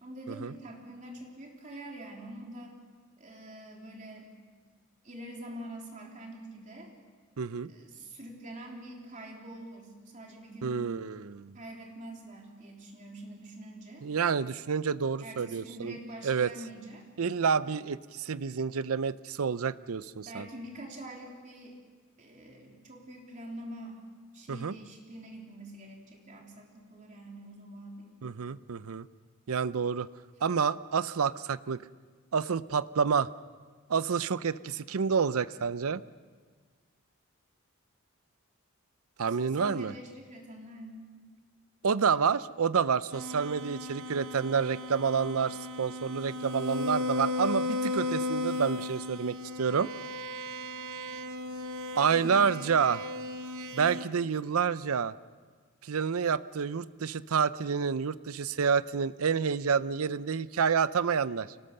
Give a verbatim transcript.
Ama Hı dediğim gibi hı. takvimler çok büyük kayar yani. Onun da e, böyle ileri zamana sarkan gitgide Hı hı. e, sürüklenen bir kaybı olur. Sadece bir günü Hmm. kaybetmezler diye düşünüyorum şimdi düşününce. Yani düşününce doğru Ertesi gün söylüyorsun. direkt Evet. başlayamayacak. İlla bir etkisi, bir zincirleme etkisi olacak diyorsun sen. Belki birkaç aylık bir e, çok büyük planlama Hı şeyi hı. değişikliğine gidilmesi gerekecek bir aksaklık olur yani uzun Hı vadede. hı. Hı hı. Yani doğru. Ama asıl aksaklık, asıl patlama, asıl şok etkisi kimde olacak sence? Tahminin var Sosyal medyada mı? içerik üretenler mi? O da var, o da var. Sosyal medya içerik üretenler, reklam alanlar, sponsorlu reklam alanlar da var. Ama bir tık ötesinde ben bir şey söylemek istiyorum. Aylarca, belki de yıllarca planını yaptığı yurt dışı tatilinin, yurt dışı seyahatinin en heyecanlı yerinde hikaye atamayanlar.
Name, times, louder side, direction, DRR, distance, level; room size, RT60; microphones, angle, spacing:
voice 1, 0.0-2.8 3.2-4.3 5.0-6.9 7.7-10.9 11.5-14.0 15.2-17.1 20.2-21.8 22.2-24.0 24.3-28.2 39.4-41.1, right 1 dB, 35° right, 0 dB, 3.4 m, -45 dB
voice 2, 7.4-7.7 10.6-11.6 14.0-15.9 16.2-16.5 17.2-20.5 24.5-24.8 28.2-29.1 29.5-30.1 30.4-31.8 32.3-33.3 33.9-36.0 39.2-39.9 41.8-49.9 51.9-53.0 53.7-55.1 55.8-61.5, right 6 dB, 80° right, 16 dB, 0.6 m, -29 dB
sound 1, 43.1-54.0, left 2 dB, 65° right, 1.1 m, -36 dB
25.0 x 18.5 x 6.7 m, 1.5 s
head